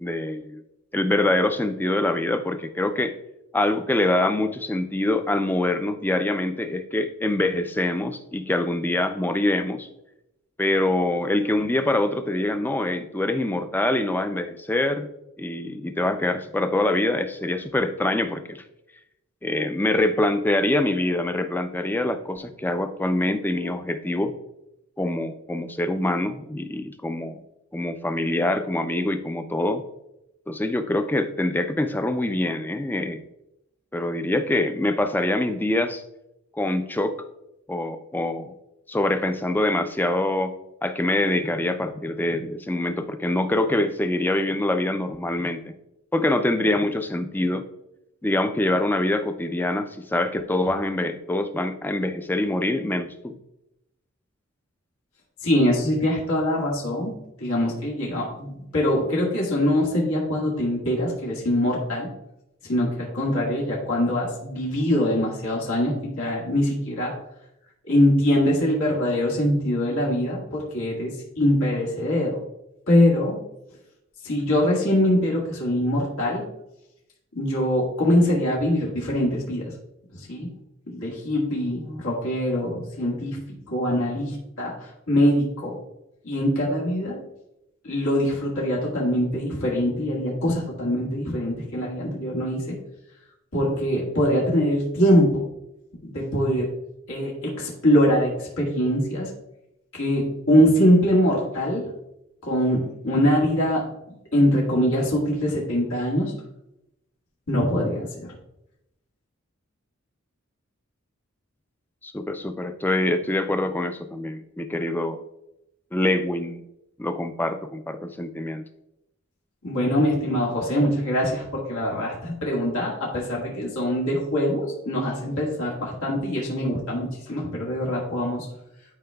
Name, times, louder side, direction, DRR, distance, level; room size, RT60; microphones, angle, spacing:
voice 1, 0.0-0.6 0.9-3.1 3.5-9.9 10.6-15.1 15.4-18.6 19.4-24.3 25.0-27.4 27.7-29.8 30.5-33.2 33.9-36.0 36.5-37.2 37.7-38.5 38.9-40.5 40.8-45.7 46.1-47.6 48.2-53.4 112.0-115.2 115.9-116.6 117.0-118.6, left 1 dB, 10° left, 8 dB, 0.4 m, -25 dB
voice 2, 55.4-57.1 57.4-62.1 62.6-67.2 67.9-72.4 72.9-73.4 74.2-76.5 77.3-79.7 80.3-80.5 80.9-83.4 83.7-85.8 86.2-87.2 87.8-92.8 93.5-95.4 96.0-96.7 97.1-99.3 99.9-101.9 102.4-103.9 104.3-106.3 107.5-108.3 119.6-128.5, equal, 85° left, -3 dB, 1.7 m, -23 dB
11.5 x 4.7 x 2.3 m, 0.86 s
head